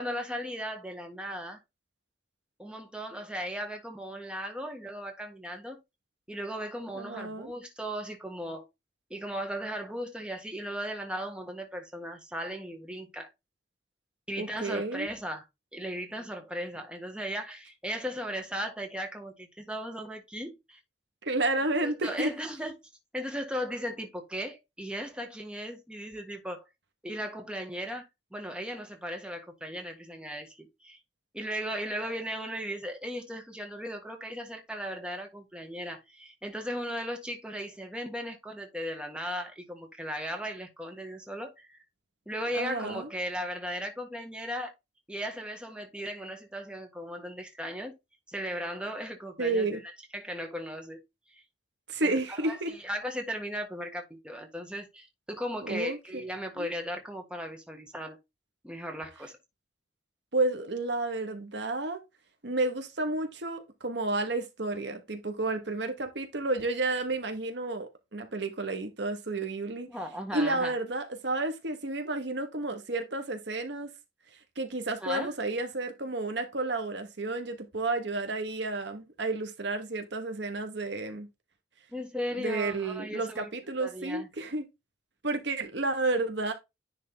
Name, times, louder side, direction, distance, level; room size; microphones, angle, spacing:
voice 1, 0.0-1.6 2.6-5.8 6.3-8.6 9.1-13.3 14.3-15.4 15.7-20.8 21.8-22.7 23.1-26.7 27.0-31.0 31.3-41.8 42.2-44.7 45.1-47.9 48.3-49.8 50.1-51.0 51.3-51.4 52.0-58.2 58.6-59.4 69.9-70.7 75.0-75.3 81.9-83.5 83.8-84.3, equal, 5° right, 1.6 m, -37 dB
voice 2, 6.9-7.5 14.4-15.1 21.2-22.3 42.5-43.1 49.4-49.8 51.9-52.7 55.6-56.0 56.6-56.7 60.3-62.0 62.4-69.9 70.3-73.9 74.6-81.3 82.4-84.6 85.2-86.5, right 2 dB, 65° right, 1.4 m, -31 dB
10.0 x 3.7 x 4.0 m
head